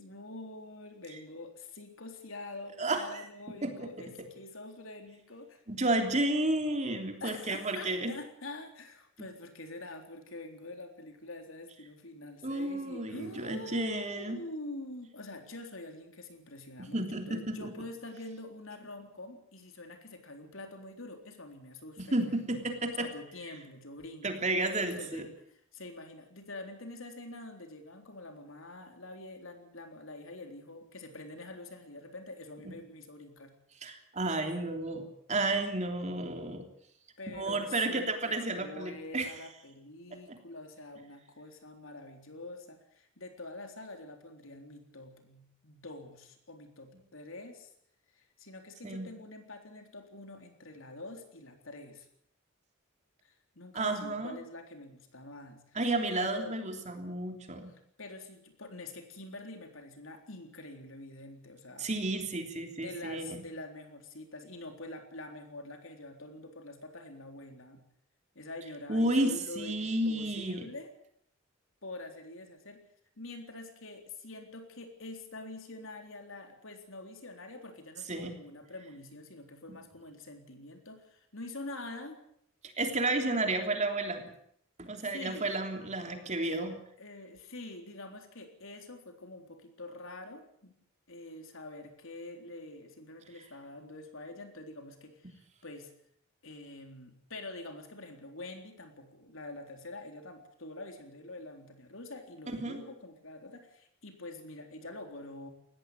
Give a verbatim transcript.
Amor, vengo psicoseado por mi novio esquizofrénico. Yo ayer. ¿Por qué? ¿Por qué? Pues, ¿por qué será? Porque vengo de la película de ese Destino Final seis y... Uy, yo ayer. O sea, yo soy alguien que se impresiona mucho. Entonces, yo puedo estar viendo una rom-com y si suena que se cae un plato muy duro, eso a mí me asusta. O sea, yo tiemblo, yo brinco. Te pegas el... Se, se imagina, literalmente en esa escena donde llegan como la mamá, la, la, la, la hija y el hijo, que se prenden esas luces y de repente, eso a mí me, me hizo brincar. Ay, no, ay, no. Pero, amor, ¿pero qué te pareció la película? La película, o sea, una cosa maravillosa. De toda la saga yo la pondría en mi top dos o mi top tres. Sino que es que sí. Yo tengo un empate en el top uno entre la dos y la tres. Nunca sé cuál es la que me gusta más. Ay, a mí la dos me gusta mucho. Pero sí, es que Kimberly me parece una increíble vidente, o sea. Sí, sí, sí, sí. De, sí. Las, de las mejorcitas. Y no, pues la, la mejor, la que lleva a todo el mundo por las patas es la abuela. Esa señora. Uy, sí. Por hacer y deshacer. Mientras que siento que esta visionaria, la, pues no visionaria, porque ya no sí. Tuvo ninguna premonición, sino que fue más como el sentimiento. No hizo nada. Es que la visionaria fue la abuela. O sea, sí. Ella fue la, la que vio. Sí, digamos que eso fue como un poquito raro, eh, saber que le, simplemente le estaba dando eso a ella, entonces digamos que, pues, eh, pero digamos que, por ejemplo, Wendy tampoco, la de la tercera, ella tampoco tuvo la visión de lo de la montaña rusa y lo uh-huh. que tuvo, como que la, la, la, y pues mira, ella logró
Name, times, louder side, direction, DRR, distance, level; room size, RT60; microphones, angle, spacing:
voice 1, 0.0-5.6 7.2-22.6 23.0-24.3 24.8-33.5 37.2-47.7 48.1-52.1 53.2-55.8 56.1-56.6 58.0-61.9 62.7-67.8 68.4-70.9 71.8-72.8 73.2-82.2 85.1-85.5 87.0-90.8 91.1-95.9 96.4-105.5, left 2 dB, 70° left, 5 dB, 3.7 m, -46 dB
voice 2, 2.8-3.9 5.7-8.1 12.4-14.4 16.8-17.7 22.0-23.1 24.2-25.3 32.6-32.7 33.8-36.6 37.3-39.4 40.3-40.4 48.8-49.1 53.7-54.4 55.7-57.7 61.8-63.4 68.9-70.7 78.1-78.3 79.7-79.8 82.6-84.3 84.8-86.8 102.5-102.8, right 2 dB, 35° right, 5 dB, 3.2 m, -32 dB
19.5 x 15.5 x 9.3 m, 0.70 s
head